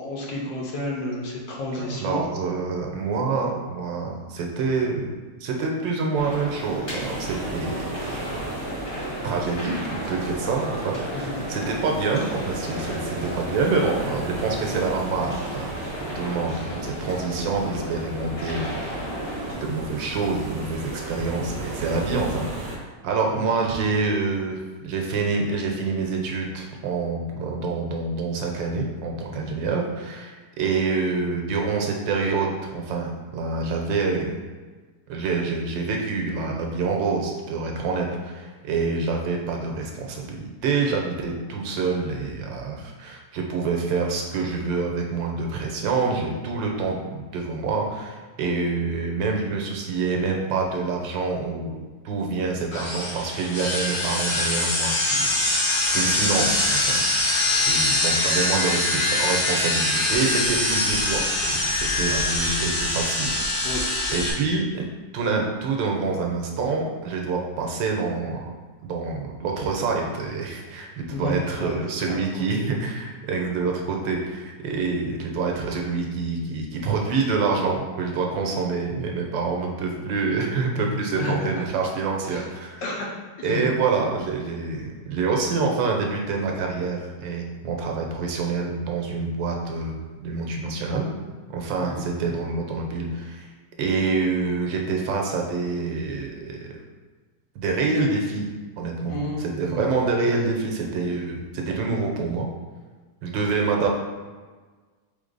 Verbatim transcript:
En ce qui concerne cette transition, Alors, euh, moi, moi, c'était, c'était plus ou moins la même chose. Alors, c'était tragique de dire ça. Enfin, c'était pas bien, en fait, c'est- c'est- c'était pas bien, mais bon, hein, je pense que c'est la normale pour tout le monde. Cette transition d'expérimenter de nouvelles choses, de nouvelles expériences, c'est la vie, enfin. Alors, moi, j'ai euh, j'ai fini, j'ai fini mes études en, dans, dans, dans cinq années en tant qu'ingénieur. Et euh, durant cette période, enfin, là, j'avais, j'ai j'ai- j'ai vécu la, la vie en rose, pour être honnête. Et j'avais pas de responsabilité, j'habitais tout seul et euh, je pouvais faire ce que je veux avec moins de pression, j'ai tout le temps devant moi. Et euh, même je me souciais même pas de l'argent, ou d'où vient cet argent, parce qu'il y avait mes parents derrière moi qui, qui me financent. Enfin. Et donc j'avais moins de respons- responsabilité, c'était plus de joie, c'était la vie était plus facile. oui, Et puis, tout, d'un- tout dans, dans un instant, je dois passer dans, dans l'autre side. Et je dois être euh, celui qui est de l'autre côté. Et je dois être celui qui, qui, qui produit de l'argent que je dois consommer. Mais mes parents ne peuvent plus, ne peuvent plus se porter de charges financières. Et voilà, j'ai j'ai- j'ai aussi enfin débuté ma carrière et mon travail professionnel dans une boîte euh, de multinationale. Enfin, c'était dans l'automobile. Et euh, j'étais face à des, des réels défis, honnêtement. hum, C'était vraiment des réels défis, c'était euh, c'était tout nouveau pour moi. Je devais m'adapter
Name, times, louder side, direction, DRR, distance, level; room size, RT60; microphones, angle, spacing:
voice 1, 0.0-2.2 11.1-11.3 23.3-23.4 63.6-63.8 64.1-64.2 71.1-71.8 72.1-72.2 72.5-72.6 81.1-81.6 82.2-82.5 82.8-83.1 83.5-83.6 91.8-92.0 99.1-99.4 99.7-99.8, left 1 dB, 80° left, -2 dB, 1.6 m, -31 dB
voice 2, 1.7-8.4 9.2-19.3 19.6-34.3 35.1-55.2 55.9-63.6 64.1-64.8 65.1-68.5 68.8-82.8 83.4-91.1 91.5-93.5 93.8-96.8 97.5-98.5 98.8-102.5 103.2-103.9, right 4 dB, 85° right, 1 dB, 1.4 m, -27 dB
sound 1, 6.1-19.5, equal, 20° left, 0.8 m, -33 dB
sound 2, 7.0-22.8, right 2 dB, 45° right, 0.7 m, -37 dB
sound 3, 52.7-64.3, left 2 dB, 60° left, 1.5 m, -23 dB
3.8 x 3.5 x 3.9 m, 1.4 s
omnidirectional pair, 1.9 m